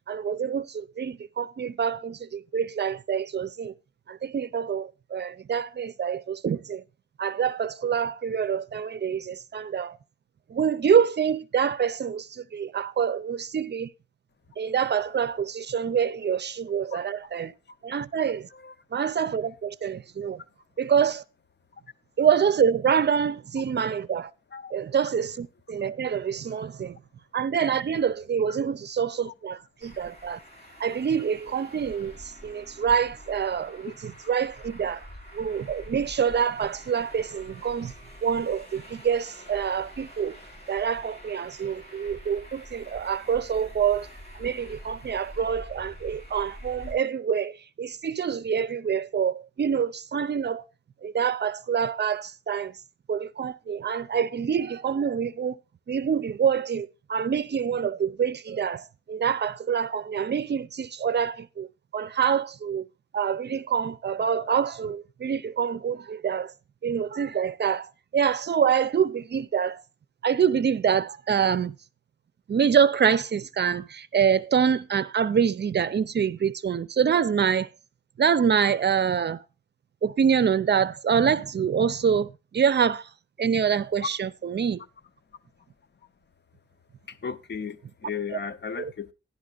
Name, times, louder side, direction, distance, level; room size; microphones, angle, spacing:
voice 1, 0.1-3.7 4.1-6.8 7.2-10.0 10.5-13.9 14.6-17.5 17.8-18.5 18.9-20.4 20.8-21.2 22.2-24.3 24.7-27.0 27.3-30.4 30.8-35.0 35.3-37.9 38.2-40.4 40.7-44.1 44.3-50.6 51.0-52.7 53.1-55.6 55.9-61.7 61.9-62.8 63.1-66.5 66.8-69.8 70.2-71.8 72.5-77.7 78.2-79.4 80.0-83.1 83.4-84.8 88.8-88.9, right 7 dB, 55° right, 0.6 m, -26 dB
Traffic noise roadway noise, 29.8-46.9, equal, 30° left, 6.8 m, -46 dB
voice 2, 87.1-89.1, left 6 dB, 55° left, 0.8 m, -35 dB
12.0 x 11.0 x 2.4 m
wide cardioid pair, 115°, 21 cm